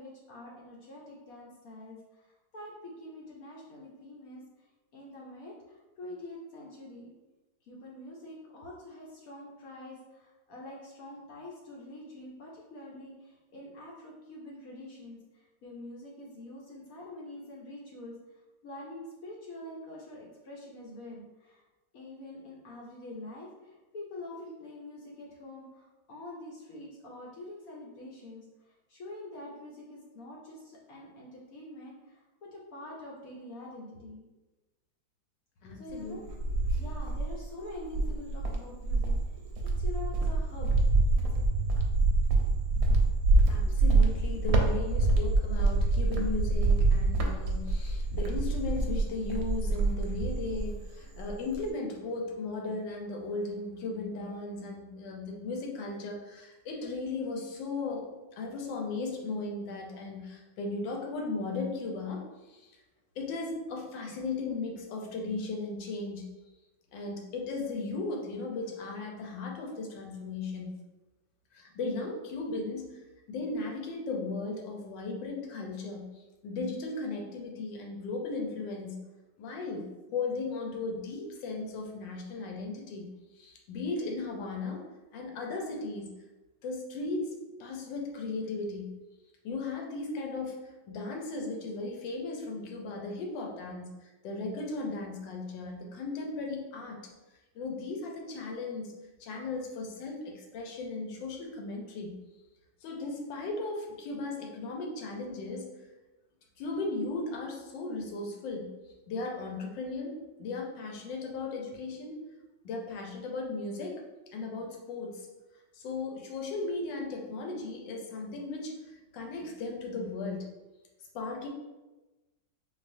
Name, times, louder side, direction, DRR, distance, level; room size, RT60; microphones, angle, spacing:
voice 1, 0.0-4.5 4.9-7.1 7.6-21.7 21.9-34.3 35.7-36.2 36.7-40.7 41.1-41.4, left 1 dB, 65° left, -3 dB, 0.9 m, -46 dB
voice 2, 35.6-36.2 43.5-62.7 63.2-66.3 66.9-70.8 71.5-79.0 79.4-79.9 80.1-83.1 83.4-84.8 85.1-86.1 86.6-87.3 87.6-88.9 89.4-97.0 97.5-98.9 99.2-102.2 102.8-105.7 106.6-108.7 109.1-112.2 112.6-114.0 114.3-115.3 115.7-120.5 121.1-121.5, left 3 dB, 85° left, 1 dB, 1.4 m, -36 dB
Cricket, 35.9-37.4 37.9-50.9 51.2-51.7, right 2 dB, 75° right, 1.1 m, -26 dB
4.1 x 2.4 x 2.6 m, 1.1 s
omnidirectional pair, 1.9 m